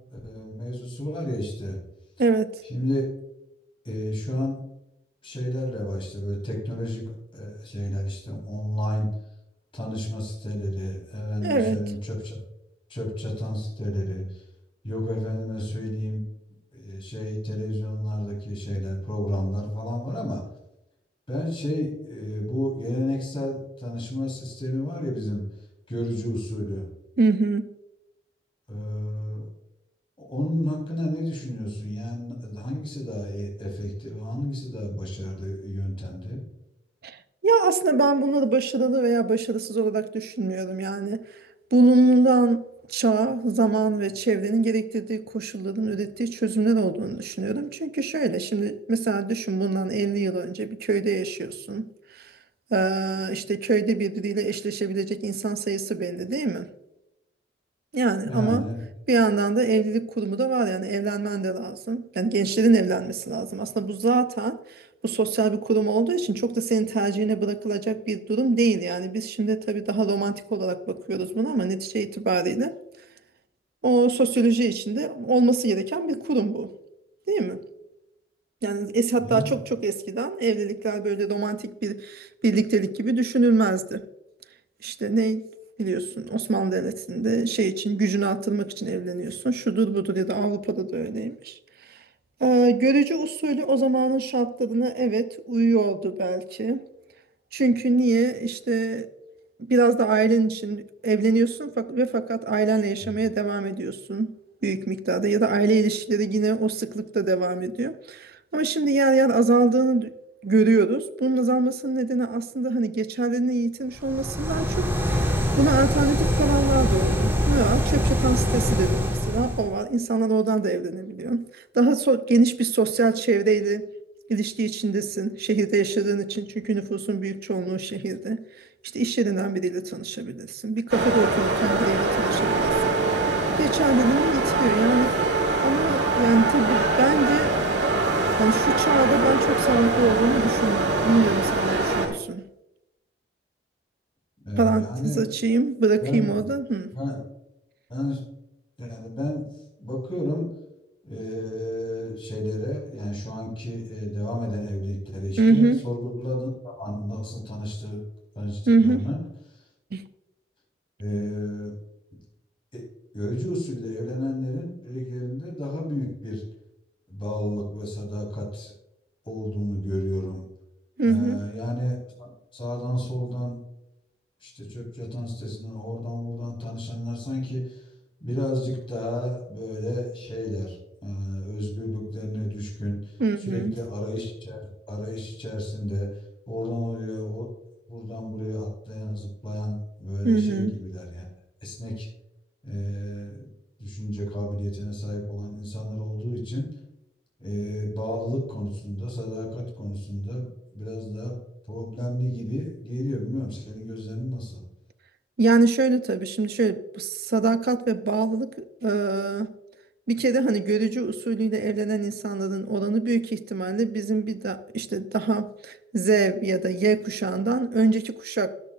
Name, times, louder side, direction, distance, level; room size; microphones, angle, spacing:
voice 1, 0.1-1.8 2.7-3.1 3.8-4.6 5.2-7.0 7.3-9.1 9.7-12.4 12.9-14.2 14.8-16.2 16.7-20.4 21.3-25.4 25.9-26.9 28.7-29.5 30.2-36.4 58.2-58.8 79.1-79.6 103.0-103.1 144.5-145.3 146.0-146.4 146.9-147.2 147.9-148.2 148.8-149.4 149.8-150.5 151.0-158.0 158.4-159.2 161.0-161.8 162.7-162.8 163.1-166.4 167.1-168.7 169.2-170.5 171.0-173.6 174.4-177.8 178.2-180.8 181.0-183.1 183.4-186.1 186.5-187.5 187.9-191.2 191.6-192.1 192.6-193.5 193.8-196.7 197.4-201.4 201.7-204.6, equal, 30° left, 4.2 m, -31 dB
voice 2, 11.4-11.8 27.2-27.6 37.0-37.2 37.4-41.2 41.7-42.6 42.9-51.9 52.7-56.7 57.9-58.6 59.1-64.6 65.0-72.7 73.8-76.7 77.3-77.6 78.6-84.0 84.8-85.4 85.8-91.5 92.4-96.8 97.5-99.1 99.6-104.3 104.6-110.1 110.4-115.2 115.6-121.5 121.7-123.8 124.3-128.4 128.9-133.3 133.6-135.2 135.6-137.5 138.4-142.4 144.6-146.9 155.4-155.8 158.7-159.1 159.9-160.1 171.0-171.4 183.2-183.8 190.2-190.7 205.4-209.5 210.1-218.5, right 3 dB, 60° right, 0.6 m, -23 dB
sound 1, 114.0-119.7, equal, 15° right, 2.0 m, -23 dB
sound 2, 130.9-142.1, right 3 dB, 85° right, 1.9 m, -23 dB
13.0 x 11.0 x 2.6 m
head